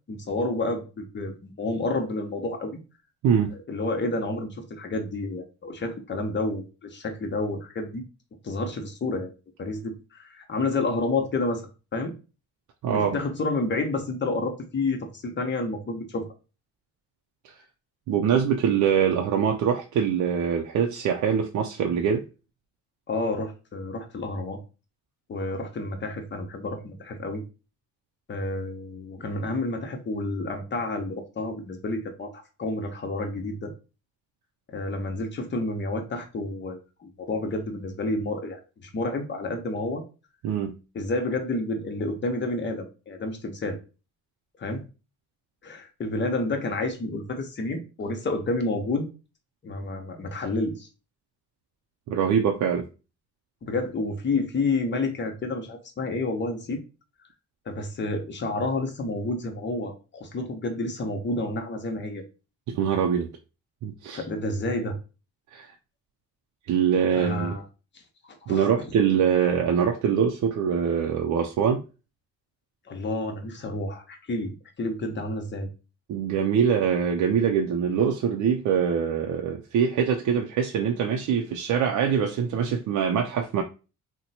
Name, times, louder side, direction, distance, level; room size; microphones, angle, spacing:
voice 1, 0.1-2.8 3.7-8.0 8.4-12.1 12.9-16.3 23.1-24.6 25.3-27.4 28.3-33.7 34.7-40.0 40.9-43.8 44.6-44.8 45.6-49.1 49.6-50.9 53.6-56.8 57.7-62.2 64.1-65.0 67.1-67.6 68.5-68.9 72.9-75.7, left 2 dB, 40° left, 0.9 m, -30 dB
voice 2, 3.2-3.5 12.8-13.2 18.1-22.2 40.4-40.8 52.1-52.9 62.7-63.3 63.8-64.2 65.5-65.7 66.7-67.6 68.5-71.8 76.1-83.6, right 7 dB, 70° right, 0.5 m, -24 dB
2.9 x 2.2 x 4.1 m
cardioid pair, 90°, 30 cm